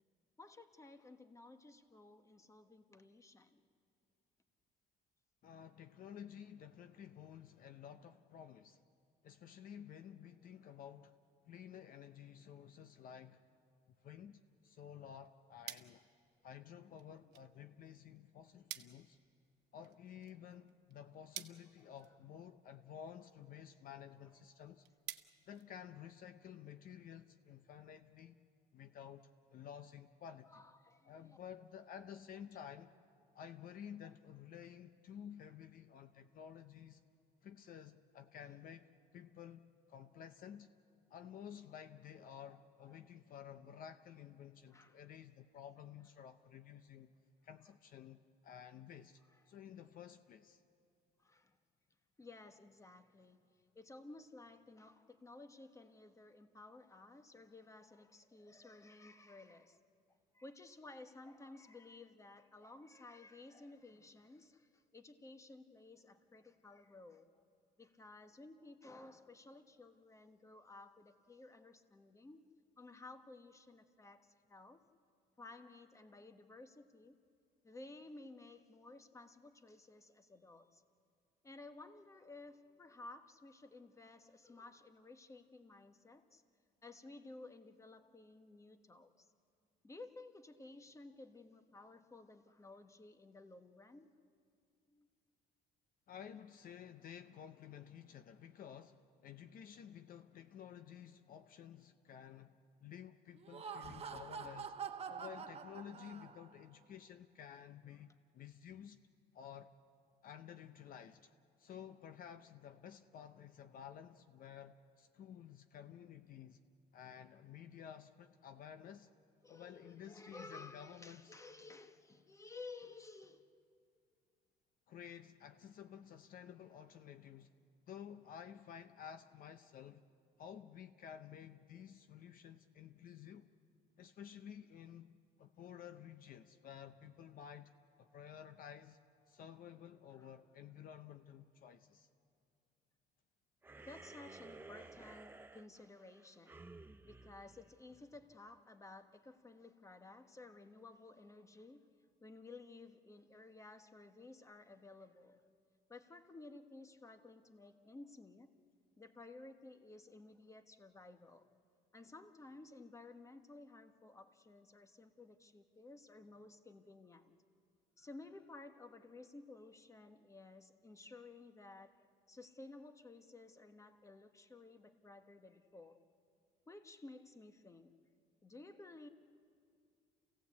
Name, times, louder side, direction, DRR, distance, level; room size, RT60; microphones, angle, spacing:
voice 1, 0.4-3.6 17.0-17.3 30.4-31.4 42.5-42.6 42.9-43.1 44.7-45.0 49.3-49.4 51.2-51.6 52.2-53.4 53.7-59.8 60.3-67.4 67.8-72.5 72.8-74.8 75.4-77.2 77.6-80.8 81.4-86.4 86.8-89.3 89.8-94.1 94.9-95.1 119.4-123.5 140.2-140.3 143.8-146.6 147.0-151.9 152.2-155.4 155.9-158.6 159.0-161.5 161.9-167.3 168.0-176.0 176.7-177.9 178.4-179.1, left 2 dB, 20° left, 8 dB, 1.3 m, -55 dB
voice 2, 5.4-8.8 9.2-11.1 11.5-13.4 14.0-16.1 16.4-19.2 19.7-24.9 25.5-28.3 28.7-30.6 31.0-32.9 33.3-37.0 37.4-40.7 41.1-47.1 47.4-49.2 49.5-50.6 96.1-102.5 102.8-104.7 105.1-109.0 109.3-109.7 110.2-111.3 111.6-116.6 116.9-119.1 119.5-121.4 124.9-127.5 127.9-130.0 130.4-133.5 134.0-137.7 138.0-139.0 139.3-142.1, left 9 dB, 55° left, 9 dB, 0.7 m, -53 dB
sound 1, 15.1-26.4, right 14 dB, 80° right, 0.9 m, -55 dB
Laughter, 103.3-106.6, right 6 dB, 40° right, 1.1 m, -46 dB
sound 2, 143.6-148.4, right 3 dB, 10° right, 0.6 m, -55 dB
28.0 x 16.5 x 8.3 m, 2.3 s
cardioid pair, 110°, 17 cm